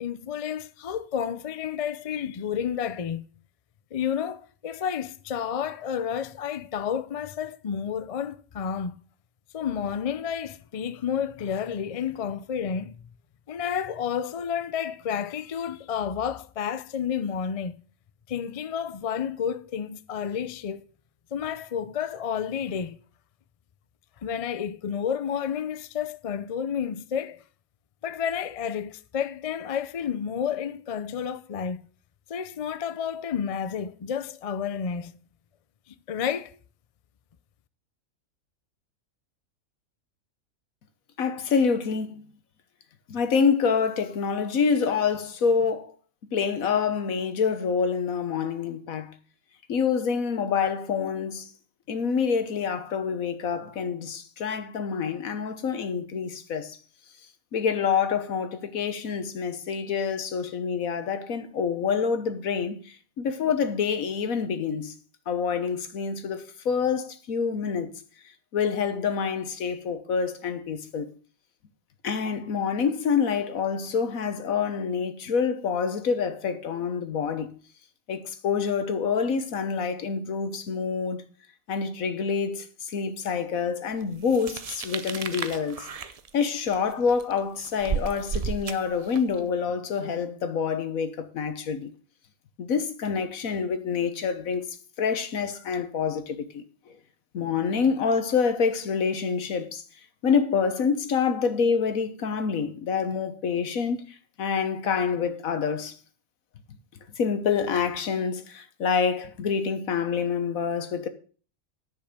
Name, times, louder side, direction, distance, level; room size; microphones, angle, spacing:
voice 1, 0.0-3.2 3.9-8.9 9.5-13.0 13.5-17.8 18.3-20.9 21.3-23.0 24.2-27.4 28.0-31.8 32.3-35.2 35.9-36.5, left 8 dB, 55° left, 0.4 m, -30 dB
voice 2, 41.2-42.3 43.1-45.9 46.3-49.1 49.7-51.5 51.9-56.8 57.5-65.0 65.3-67.9 68.5-71.2 72.0-77.5 78.1-81.2 81.7-85.9 86.3-91.9 92.6-96.6 97.3-99.8 100.2-105.9 107.2-111.1, left 6 dB, 85° left, 1.5 m, -27 dB
sound 1, 84.3-89.4, right 6 dB, 45° right, 0.5 m, -34 dB
10.5 x 5.5 x 6.6 m
omnidirectional pair, 1.4 m